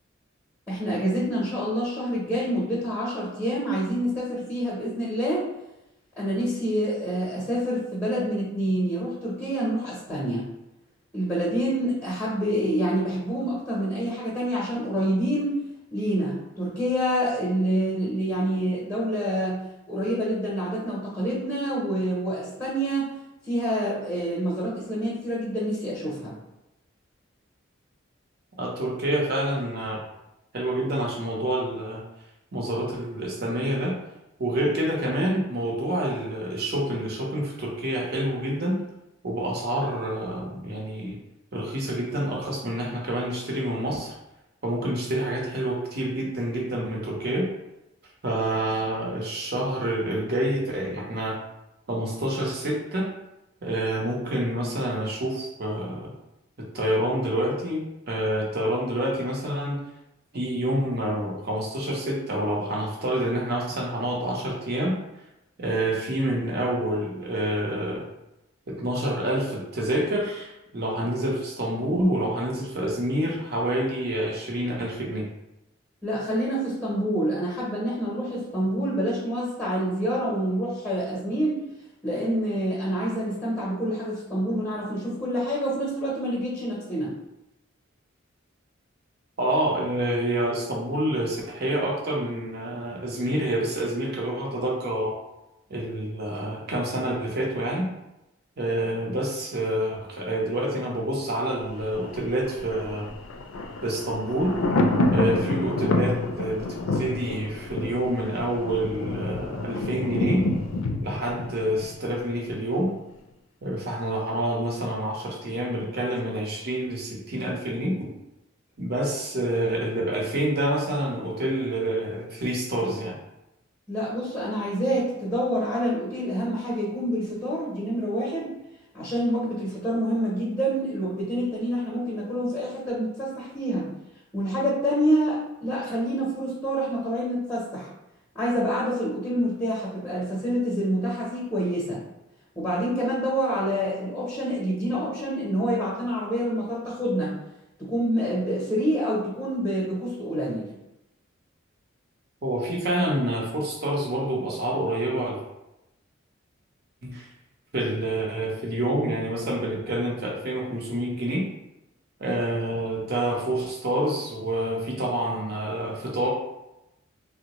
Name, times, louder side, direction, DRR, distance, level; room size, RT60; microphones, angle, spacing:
voice 1, 0.7-5.4 6.2-10.5 11.1-15.6 15.9-19.6 19.9-23.1 23.5-26.3 76.0-81.6 82.0-87.1 123.9-128.5 128.9-133.9 134.3-137.9 138.3-142.0 142.6-147.3 147.8-150.7, equal, 10° left, -7 dB, 0.7 m, -27 dB
voice 2, 28.6-30.0 30.5-32.0 32.5-34.0 34.4-38.8 39.2-41.2 41.5-44.1 44.6-47.5 48.2-51.4 51.9-53.1 53.6-56.1 56.6-59.8 60.3-64.9 65.6-68.0 68.7-75.3 89.4-95.2 95.7-97.9 98.6-103.1 103.8-104.6 105.1-110.5 111.0-112.9 113.6-118.1 118.8-123.2 152.4-155.4 157.0-157.3 157.7-161.5 162.2-166.3, right 1 dB, 50° right, -2 dB, 0.8 m, -27 dB
Thunder, 101.6-112.6 112.9-113.0, left 2 dB, 85° left, 0.4 m, -28 dB
3.5 x 2.1 x 2.9 m, 0.91 s
head